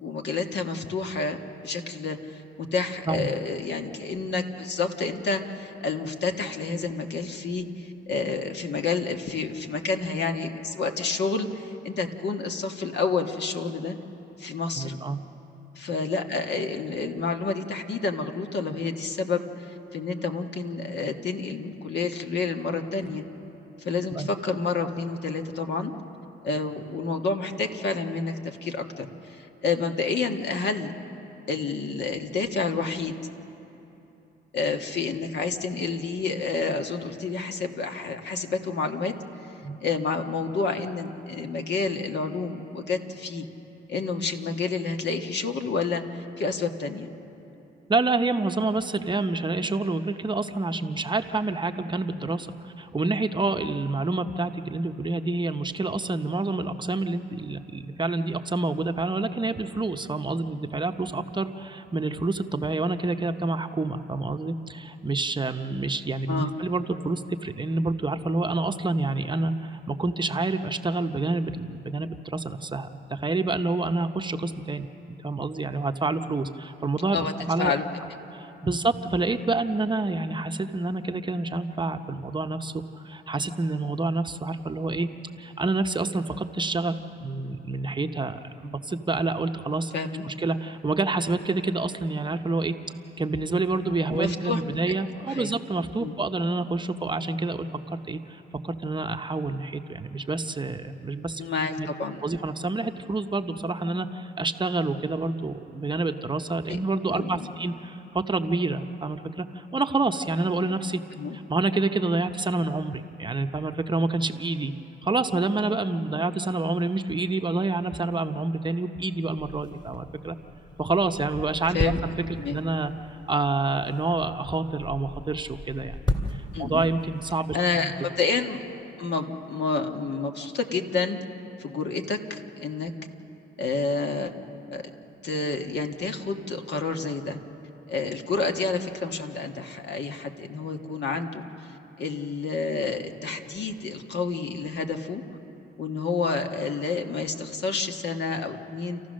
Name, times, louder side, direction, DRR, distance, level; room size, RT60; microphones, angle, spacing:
voice 1, 0.0-14.0 14.4-15.0 15.7-23.2 23.8-25.9 26.4-30.9 31.5-33.2 34.5-39.1 39.8-43.5 43.9-47.1 66.3-66.5 77.1-77.3 77.6-77.9 89.9-90.3 94.1-94.6 95.3-95.5 96.0-96.2 101.4-102.2 106.7-106.8 107.1-107.5 111.2-111.4 121.7-122.0 122.4-122.6 126.5-126.8 127.5-128.6 129.0-131.2 131.6-132.9 133.6-134.3 134.7-134.8 135.2-137.4 137.9-141.5 142.0-145.2 145.8-149.0, left 4 dB, 60° left, 5 dB, 1.4 m, -29 dB
voice 2, 14.8-15.2 24.1-24.3 39.6-39.8 47.9-77.7 78.3-85.1 85.4-89.9 90.2-92.7 93.2-97.7 98.1-101.4 101.8-101.9 102.2-111.0 111.3-114.7 115.0-120.4 120.8-122.1 122.5-126.0 126.3-127.9, right 3 dB, 25° right, 6 dB, 0.8 m, -28 dB
sound 1, 119.4-127.3, left 1 dB, 20° left, 2.2 m, -35 dB
29.0 x 14.5 x 6.4 m, 3.0 s
cardioid pair, 90°, 20 cm